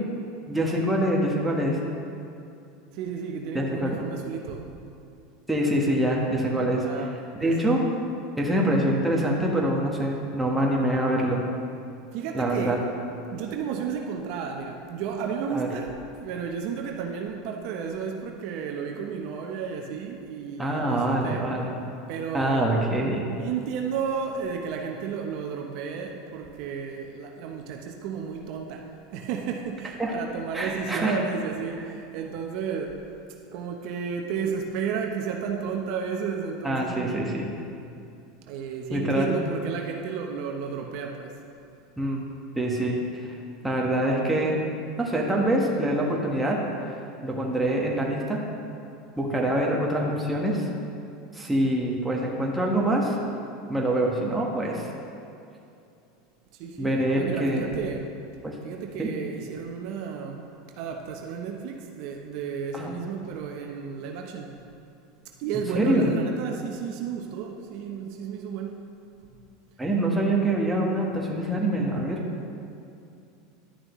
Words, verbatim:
Ya sé cuál es, ya sé cuál es. Sí, sí, sí, que tiene Ya sé como cuál. uniforme azul y todo. Sí, sí, sí, ya, ya sé cuál es. Ah, De ese. hecho, ese me pareció interesante, pero no sé, no me animé a verlo, Fíjate la verdad. que yo tengo emociones encontradas, mira. Yo, a mí me A gusta, ver. pero yo siento que también parte de eso es porque lo vi con mi novia y así, y, y lo Ah, vale, disfruté. vale. Ah, Pero ok. sí entiendo eh, de que la gente lo, lo dropee porque la, la muchacha es como muy tonta para tomar decisiones y así. Entonces, como que te desespera que sea tan tonta a veces. Ah, Entonces, sí, sí, sí. eh, sí entiendo Literal. por qué la gente lo, lo, lo dropea, pues. Mm, sí, sí. La verdad es que, no sé, tal vez le dé la oportunidad, lo pondré en la lista, buscaré a ver otras opciones. Si pues encuentro algo más, me lo veo. Si no, pues Sí, sí. Pues veré mira, que, fíjate, pues, fíjate sí. que hicieron una adaptación en Netflix de, de esa Ajá. misma, pero en live action. Y ¿En es bueno, la, la serio? neta sí, sí, sí me gustó, sí, sí me hizo bueno. Ay, no sabía que había una adaptación de ese anime. A ver.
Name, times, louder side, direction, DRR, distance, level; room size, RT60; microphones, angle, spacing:
voice 1, 0.5-1.8 3.5-4.0 5.5-6.8 7.4-7.8 8.4-11.4 12.3-12.8 15.5-15.7 20.6-21.7 22.3-23.3 30.0-30.1 30.5-31.2 36.6-37.5 38.9-39.4 42.0-42.2 42.6-43.0 43.6-44.6 45.0-46.6 47.2-48.4 49.2-50.6 51.3-53.2 53.7-54.9 56.8-57.7 58.4-58.6 59.0-59.1 62.7-62.9 65.7-66.1 69.8-72.2, right 1 dB, 5° right, -2 dB, 1.3 m, -25 dB
voice 2, 2.9-4.7 6.8-7.6 12.1-12.8 13.3-16.0 16.2-21.5 22.1-22.7 23.4-33.0 33.5-37.4 38.5-41.4 56.6-58.1 58.6-60.4 60.8-64.6 65.4-68.8, right 6 dB, 60° right, 2 dB, 0.7 m, -33 dB
11.0 x 6.2 x 3.1 m, 2.6 s
supercardioid pair, 115°, 0 cm